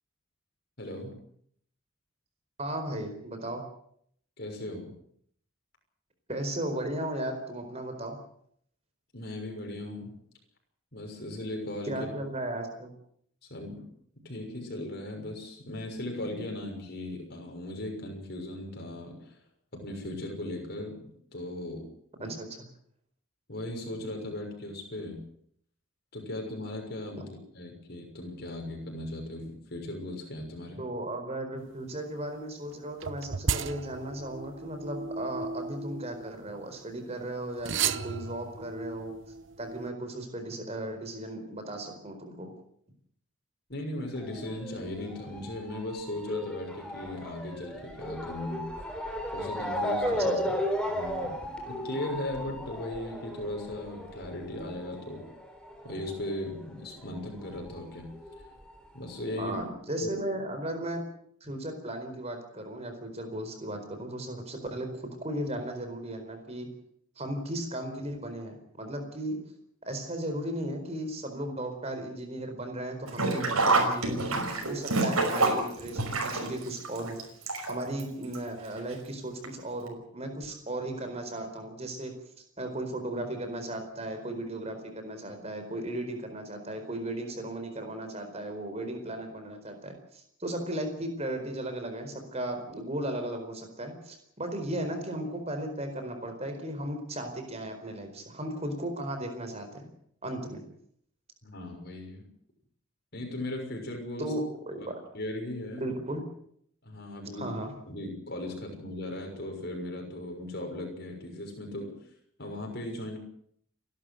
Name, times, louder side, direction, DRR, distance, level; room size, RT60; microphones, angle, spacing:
voice 1, 0.8-1.2 4.4-4.9 9.1-10.2 10.9-12.1 13.4-13.9 14.2-19.4 19.7-21.9 22.2-22.3 23.5-25.2 26.1-30.8 43.7-48.7 49.3-50.3 50.8-55.3 55.8-58.1 58.9-59.6 60.0-60.1 101.4-102.3 103.1-104.3 104.8-104.9 105.1-106.0 106.8-107.5 107.9-111.9 112.4-113.2, left 1 dB, 45° left, 2 dB, 6.5 m, -37 dB
voice 2, 2.6-3.6 6.3-8.2 11.9-12.9 22.2-22.5 30.8-39.1 39.6-42.5 50.0-50.5 59.4-61.0 61.4-66.7 67.2-69.4 69.8-77.2 77.7-82.1 82.6-99.9 100.2-100.6 104.2-104.9 105.7-106.2 107.3-107.7, right 1 dB, 30° right, 6 dB, 4.5 m, -36 dB
sound 1, 33.0-36.8 37.6-39.9, right 6 dB, 60° right, 1.0 m, -35 dB
Motor vehicle (road) / Siren, 44.2-57.2 57.4-58.6 59.3-59.4 59.6-59.7, equal, 5° left, 3.6 m, -35 dB
Sink (filling or washing), 73.1-78.0 78.3-78.4 79.4-79.5 79.9-80.0, right 3 dB, 90° right, 5.7 m, -27 dB
30.0 x 12.5 x 8.1 m, 0.66 s
head